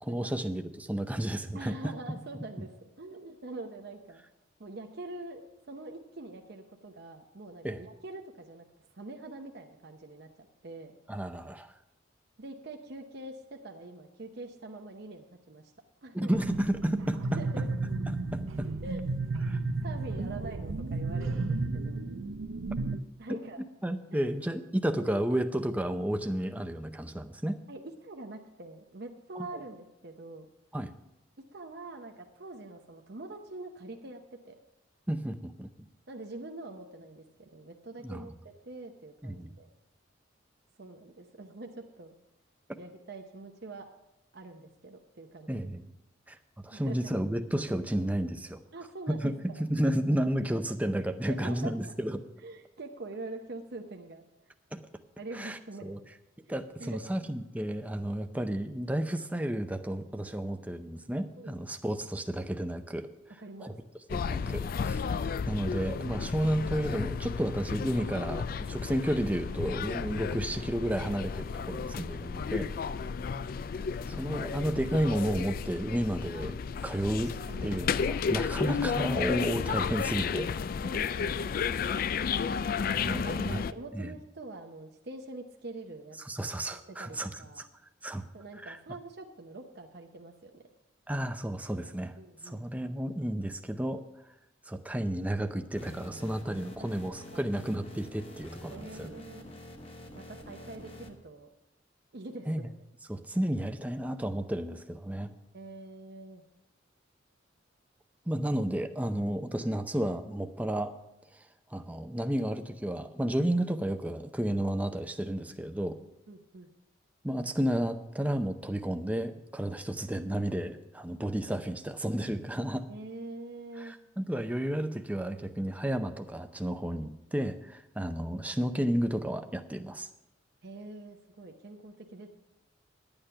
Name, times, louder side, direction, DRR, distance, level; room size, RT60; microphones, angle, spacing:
voice 1, 0.0-1.7 7.6-7.8 11.1-11.7 16.1-17.4 18.3-18.7 19.5-19.6 23.8-27.6 29.3-29.5 30.7-30.9 35.1-35.7 38.0-38.3 39.2-39.5 45.5-45.9 46.3-48.6 49.1-49.3 49.6-52.2 54.7-54.8 55.3-56.0 56.5-63.1 63.6-63.7 64.1-72.8 74.1-77.3 77.6-80.5 83.0-83.6 83.9-84.1 86.2-87.7 88.0-88.2 88.6-88.8 91.1-92.1 92.4-94.0 94.7-99.1 102.5-102.7 103.1-105.3 108.3-110.9 111.7-116.0 117.2-122.8 123.8-130.1, right 1 dB, 5° right, 7 dB, 0.5 m, -32 dB
voice 2, 1.5-4.2 4.6-5.4 5.7-8.6 8.9-11.0 12.4-15.7 16.0-16.3 17.3-17.7 18.8-19.0 19.5-22.0 23.2-23.6 24.1-24.3 25.0-25.2 27.7-30.5 31.5-34.2 34.5-34.6 36.1-38.3 38.6-39.7 40.8-42.1 42.8-43.9 44.3-45.7 46.7-47.1 48.7-49.6 51.3-51.7 52.4-54.2 55.2-55.9 56.8-57.0 61.4-61.6 63.4-63.7 72.9-73.4 77.2-77.8 80.8-81.9 83.1-86.2 86.9-87.6 88.3-90.6 92.2-92.6 96.9-97.0 97.3-97.5 98.7-99.5 100.1-101.5 102.1-102.7 105.5-106.4 116.3-116.7 122.9-124.0 130.6-132.3, right 2 dB, 55° right, 3 dB, 0.8 m, -44 dB
sound 1, 16.3-23.0, right 3 dB, 85° right, 0.6 m, -33 dB
sound 2, 64.1-83.7, left 6 dB, 45° left, 0.3 m, -33 dB
sound 3, 95.8-101.1, left 1 dB, 30° left, 1.1 m, -47 dB
11.5 x 8.9 x 5.6 m, 0.91 s
head